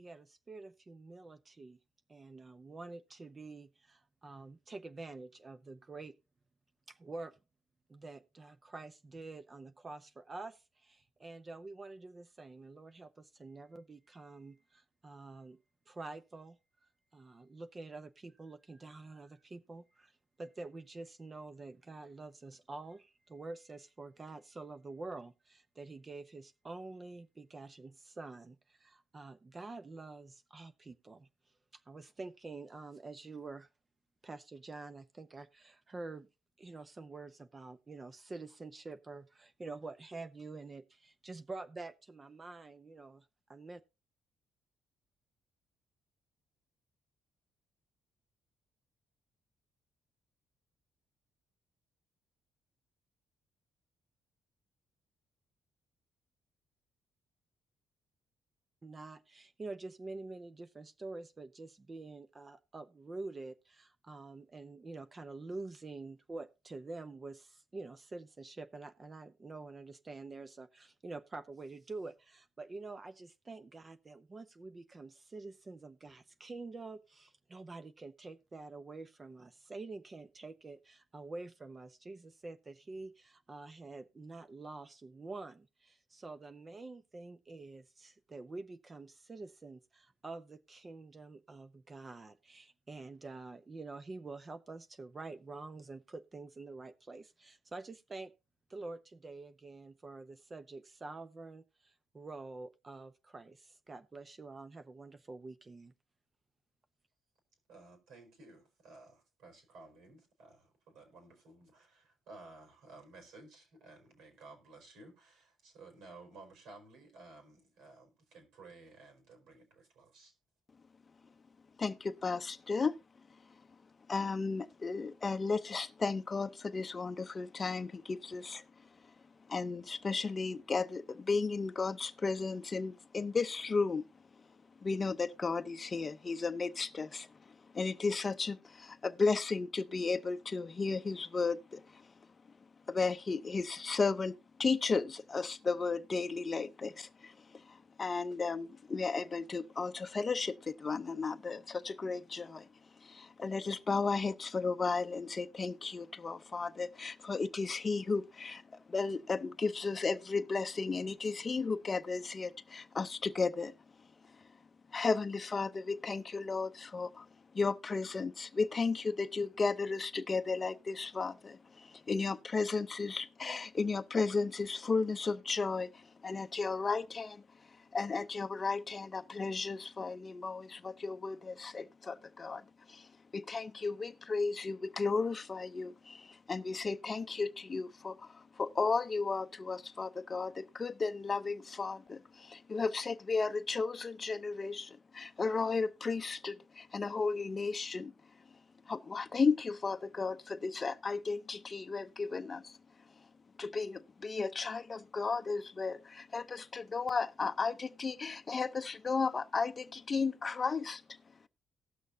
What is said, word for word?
He had a spirit of humility and uh, wanted to be um, take advantage of the great work that uh, Christ did on the cross for us. And uh, we want to do the same. And Lord, help us to never become um, prideful, uh, looking at other people, looking down on other people, but that we just know that God loves us all. The word says, for God so loved the world that he gave his only begotten son. Uh, God loves all people. I was thinking um, as you were, Pastor John, I think I heard, you know, some words about, you know, citizenship or, you know, what have you. And it just brought back to my mind, you know, I meant not, you know, just many, many different stories, but just being uh, uprooted um, and, you know, kind of losing what to them was, you know, citizenship. And I, and I know and understand there's a, you know, proper way to do it. But, you know, I just thank God that once we become citizens of God's kingdom, nobody can take that away from us. Satan can't take it away from us. Jesus said that he uh, had not lost one. So the main thing is that we become citizens of the kingdom of God. And, uh, you know, he will help us to right wrongs and put things in the right place. So I just thank the Lord today again for the subject, sovereign role of Christ. God bless you all and have a wonderful weekend. Uh, thank you, uh, Pastor Colleen, uh, for that wonderful uh, uh, message, and may God bless you. So now, Mama Shamli um, uh, can pray and uh, bring it to a close. Thank you, Pastor. Um, uh, let us thank God for this wonderful time he gives us, and especially gather, being in God's presence in, in this room. We know that God is here. He's amidst us. And it is such a, a blessing to be able to hear his word, where he, his servant teaches us the word daily like this. And um, we are able to also fellowship with one another. Such a great joy. And let us bow our heads for a while and say thank you to our Father, for it is he who well, um, gives us every blessing, and it is he who gathers here to, us together. Heavenly Father, we thank you, Lord, for your presence. We thank you that you gather us together like this, Father. In your presence is, in your presence is fullness of joy, and at your right hand, and at your right hand are pleasures forevermore, is what your word has said, Father God. We thank you, we praise you, we glorify you, and we say thank you to you for, for all you are to us, Father God, a good and loving Father. You have said we are a chosen generation, a royal priesthood, and a holy nation. Thank you, Father God, for this identity you have given us, to be, be a child of God as well. Help us to know our, our identity, and help us to know our identity in Christ.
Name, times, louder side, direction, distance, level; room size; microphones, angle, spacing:
voice 1, 0.0-1.8 2.1-6.1 6.9-7.4 7.9-15.6 15.9-20.1 20.4-31.3 31.9-33.7 34.2-36.3 36.6-43.8 58.8-98.3 98.7-105.9, right 3 dB, 30° right, 0.7 m, -47 dB
voice 2, 107.7-120.3, right 3 dB, 85° right, 4.5 m, -55 dB
voice 3, 121.8-122.9 124.1-128.6 129.5-134.1 134.8-137.3 137.7-142.0 142.9-152.7 153.0-163.7 164.9-167.3 167.5-177.4 177.9-182.6 182.9-183.1 183.3-198.1 198.9-202.8 203.6-211.0, left 4 dB, 35° left, 0.6 m, -34 dB
18.5 x 6.3 x 2.6 m
cardioid pair, 90°, 0 cm